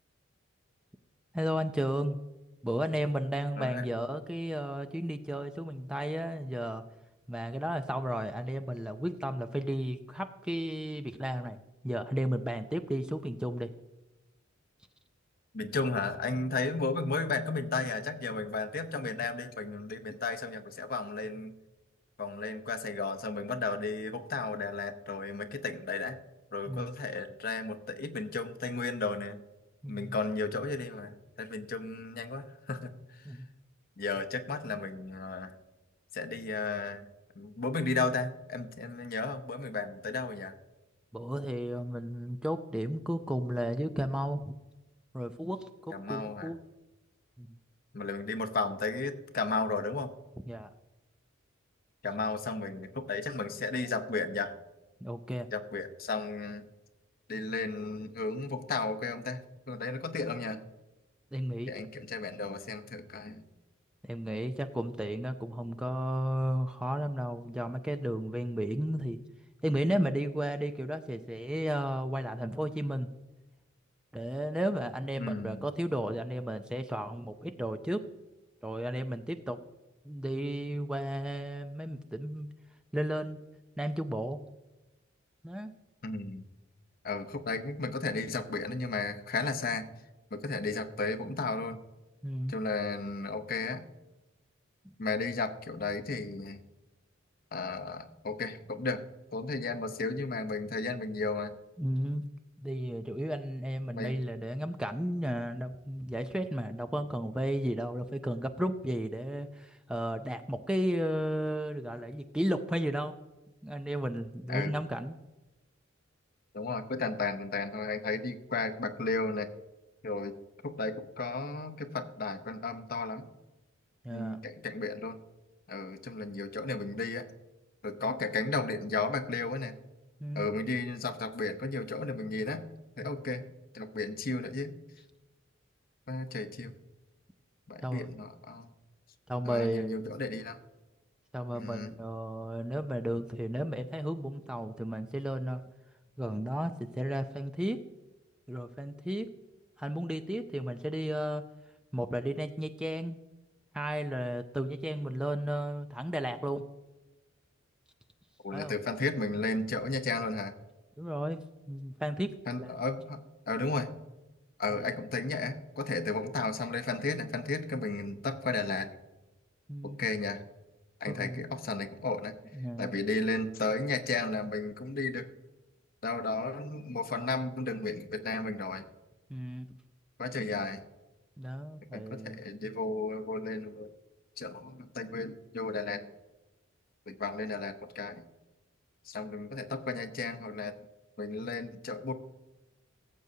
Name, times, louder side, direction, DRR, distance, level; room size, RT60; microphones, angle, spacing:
voice 1, 1.3-2.2 2.6-6.8 7.3-13.7 26.7-26.9 29.8-30.1 33.3-33.5 41.1-44.6 45.1-46.6 47.4-47.6 50.5-50.7 55.0-55.5 61.3-61.7 64.0-69.2 69.6-73.1 74.1-78.0 78.6-79.6 80.0-82.5 82.9-83.4 83.8-84.4 85.4-85.7 92.2-92.6 101.8-102.2 102.6-113.2 113.6-115.2 124.0-124.4 130.2-130.5 137.8-138.1 139.3-140.0 141.3-145.6 146.2-147.8 148.5-149.3 149.8-151.4 151.9-153.2 153.7-156.6 158.5-158.7 161.0-162.7 169.7-170.0 171.1-171.4 172.5-172.9 179.3-179.7 181.4-182.4, equal, 5° right, 8 dB, 0.4 m, -34 dB
voice 2, 15.5-21.5 22.2-26.2 26.5-29.4 29.9-33.4 34.0-35.5 36.1-37.0 37.4-40.5 45.9-46.5 47.9-50.1 52.0-54.5 55.5-56.6 57.3-59.4 59.7-60.6 61.7-63.4 75.2-75.6 86.0-86.4 87.0-89.9 90.3-91.8 92.5-93.8 95.0-96.6 97.5-99.0 99.3-101.5 104.0-104.1 114.5-114.7 116.5-119.5 120.0-120.3 120.6-123.3 124.1-125.2 125.7-127.3 127.8-129.7 130.3-132.6 133.0-133.4 133.7-134.8 136.1-136.7 137.7-138.7 139.4-140.6 141.5-141.9 158.4-160.5 162.5-163.9 164.6-168.9 169.8-170.4 171.0-172.3 172.8-175.3 176.0-178.8 180.2-180.8 181.9-183.9 184.4-186.0 187.1-188.2 189.1-190.7 191.2-192.1, left 3 dB, 45° left, 9 dB, 0.8 m, -34 dB
17.0 x 7.7 x 2.7 m, 1.1 s
head